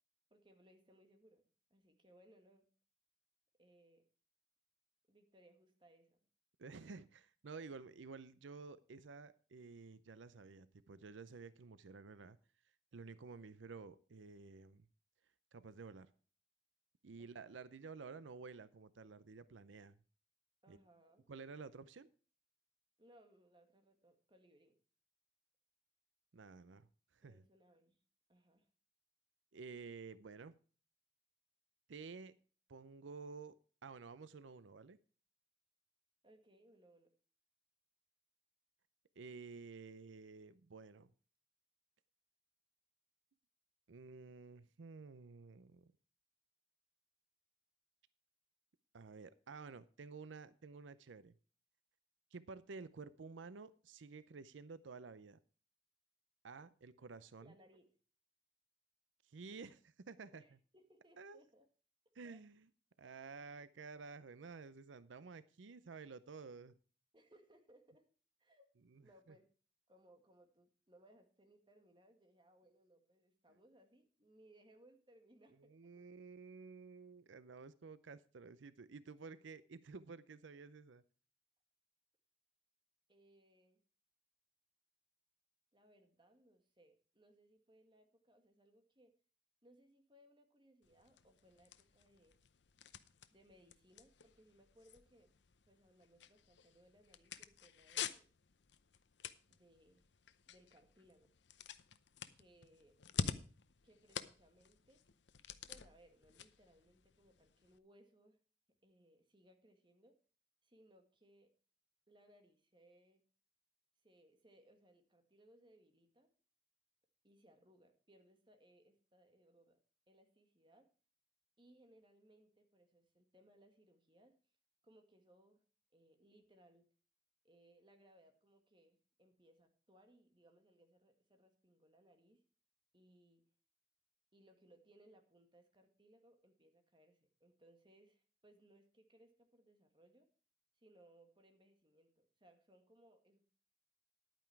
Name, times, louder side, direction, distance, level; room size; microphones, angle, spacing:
voice 1, 0.3-2.7 3.6-4.1 5.1-6.2 17.2-17.5 20.6-21.3 23.0-24.8 27.2-28.0 28.3-28.7 36.2-37.1 57.4-58.0 60.3-61.7 62.1-62.4 67.1-68.1 68.4-68.6 69.0-69.5 69.9-75.7 83.1-83.8 85.7-89.1 89.6-92.4 93.3-95.3 95.7-98.3 99.5-100.1 100.5-101.3 102.3-103.0 103.8-105.0 105.7-108.4 108.8-110.2 110.6-111.5 112.1-113.2 114.0-116.3 117.2-119.8 120.1-120.9 121.6-124.4 124.8-125.6 125.9-126.9 127.4-132.4 132.9-133.4 134.3-140.3 140.8-143.4, right 1 dB, 25° right, 1.9 m, -67 dB
voice 2, 6.6-12.4 12.9-14.9 15.5-16.1 17.0-20.0 20.7-20.8 21.3-22.1 26.3-26.9 27.1-27.4 29.5-30.5 31.9-32.3 32.7-35.0 39.2-41.1 43.9-45.9 48.9-51.3 52.3-55.4 56.4-57.5 59.2-60.4 61.2-61.4 62.1-62.7 63.0-66.8 68.9-69.3 73.5-73.6 75.6-81.0, right 4 dB, 90° right, 0.6 m, -52 dB
sound 1, 90.8-107.8, left 6 dB, 75° left, 0.7 m, -49 dB
10.5 x 9.1 x 4.6 m
head